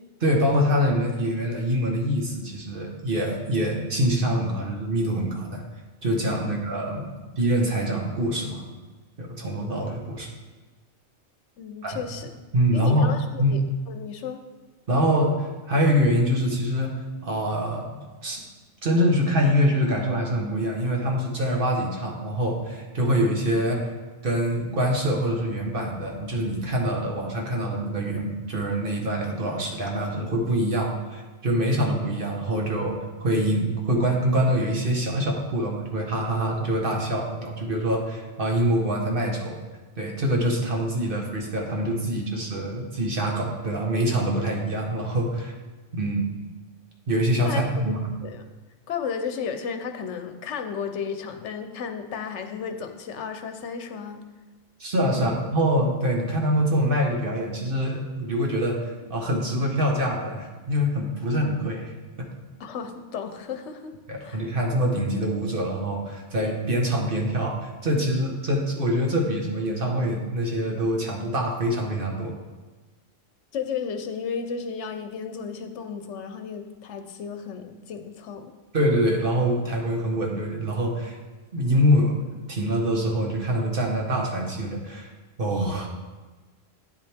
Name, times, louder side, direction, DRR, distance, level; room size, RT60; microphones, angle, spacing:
voice 1, 0.2-5.6 6.0-7.1 7.4-8.6 9.2-10.3 11.8-12.0 12.5-13.1 13.4-13.6 14.9-16.9 17.2-18.4 18.8-23.9 24.2-39.6 39.9-45.5 45.9-46.3 47.1-48.0 54.8-61.9 64.1-72.3 78.7-81.2 81.5-82.2 82.5-85.1 85.4-85.9, equal, 45° right, 0 dB, 1.5 m, -25 dB
voice 2, 11.6-12.3 12.7-14.4 47.4-47.7 48.2-48.5 48.9-54.2 55.1-55.4 62.6-64.5 73.5-78.5, left 6 dB, 70° left, 7 dB, 1.1 m, -34 dB
9.4 x 7.5 x 3.5 m, 1.3 s
omnidirectional pair, 1.3 m